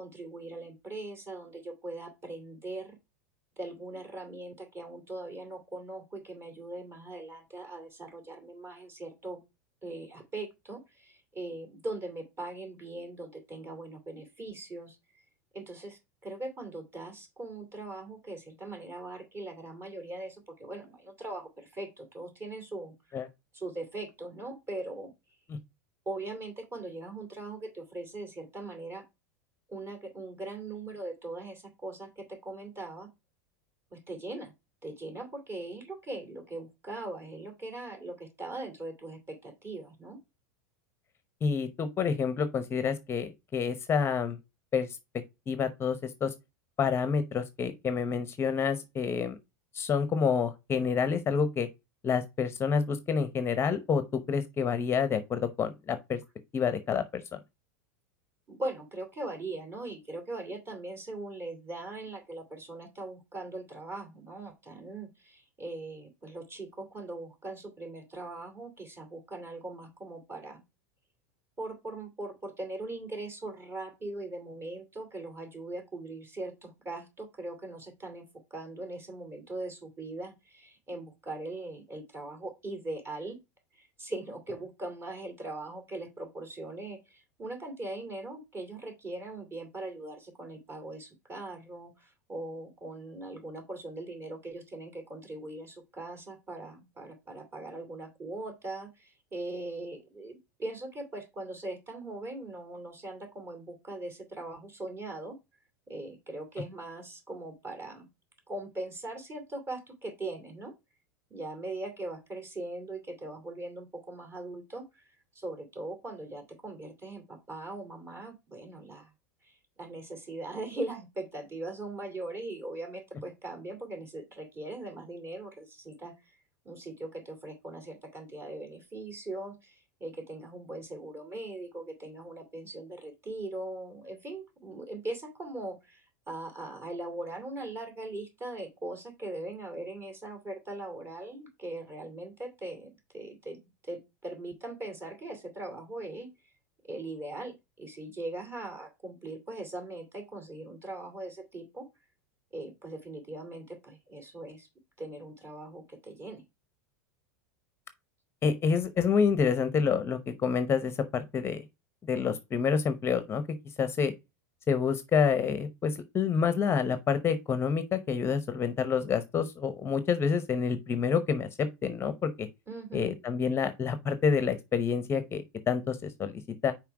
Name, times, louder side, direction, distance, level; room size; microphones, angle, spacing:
voice 1, 0.0-3.0 3.6-9.4 9.8-15.2 15.5-22.9 23.5-25.1 26.1-29.0 29.7-33.1 33.9-34.5 34.8-40.2 58.5-70.6 71.6-78.3 78.5-83.4 83.7-100.3 100.6-105.4 105.9-108.1 108.5-110.7 111.3-115.0 115.3-119.1 119.4-126.1 126.6-146.3 146.8-151.9 152.5-154.7 155.0-156.4 172.7-173.1, right 2 dB, 25° right, 2.6 m, -40 dB
voice 2, 41.4-44.4 44.7-44.9 45.5-46.3 46.8-49.4 49.7-51.7 52.0-56.2 56.5-57.4 158.4-161.6 162.1-163.4 163.8-164.1 164.7-172.5 172.9-176.7, left 6 dB, 25° left, 0.8 m, -28 dB
5.8 x 4.6 x 4.7 m
hypercardioid pair, 100°, 9 cm